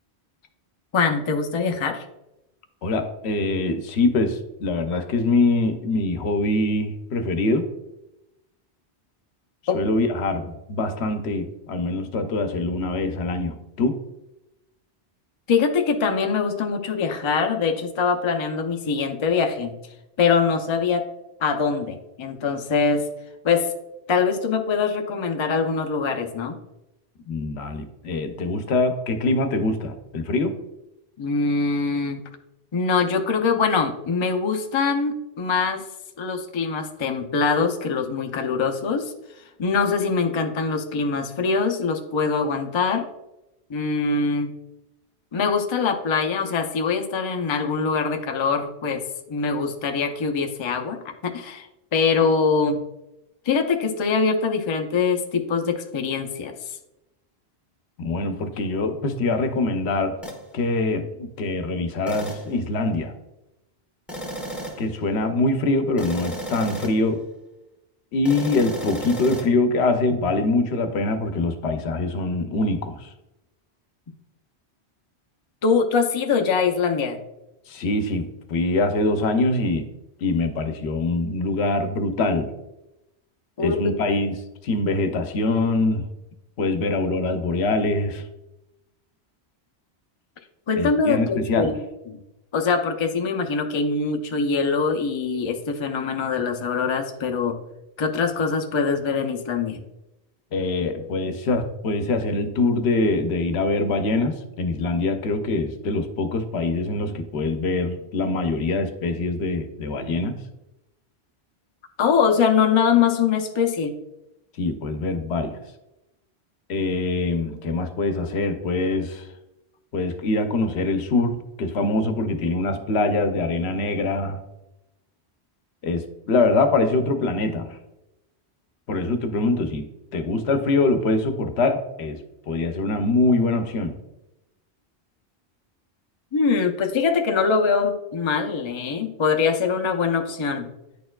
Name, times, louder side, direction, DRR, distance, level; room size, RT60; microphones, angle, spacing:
voice 1, 0.9-2.1 9.7-9.8 15.5-19.7 20.2-21.0 21.4-23.1 23.4-23.7 24.1-26.6 31.2-32.2 32.7-35.8 36.2-39.1 39.6-43.1 43.7-44.5 45.3-49.0 49.3-52.8 53.5-56.8 75.6-77.2 83.6-83.9 90.7-91.7 92.1-92.2 92.5-97.6 98.0-99.8 112.0-113.9 136.3-140.7, left 5 dB, 40° left, 4 dB, 0.5 m, -23 dB
voice 2, 2.8-7.7 9.7-14.0 27.3-30.6 58.0-60.2 60.5-63.2 64.8-67.2 68.1-73.1 77.7-79.9 80.2-82.5 83.6-84.3 84.6-86.1 86.6-88.2 90.8-91.7 100.5-110.3 114.6-115.6 116.7-119.3 119.9-124.4 125.8-127.8 128.9-129.9 130.1-132.2 132.5-133.9, left 2 dB, 80° left, 7 dB, 0.9 m, -24 dB
sound 1, 60.2-60.4 62.1-62.5 64.1-64.9 66.0-67.1 68.3-69.5, right 1 dB, ahead, 1.3 m, -33 dB
10.0 x 4.3 x 2.3 m, 0.92 s
omnidirectional pair, 1.1 m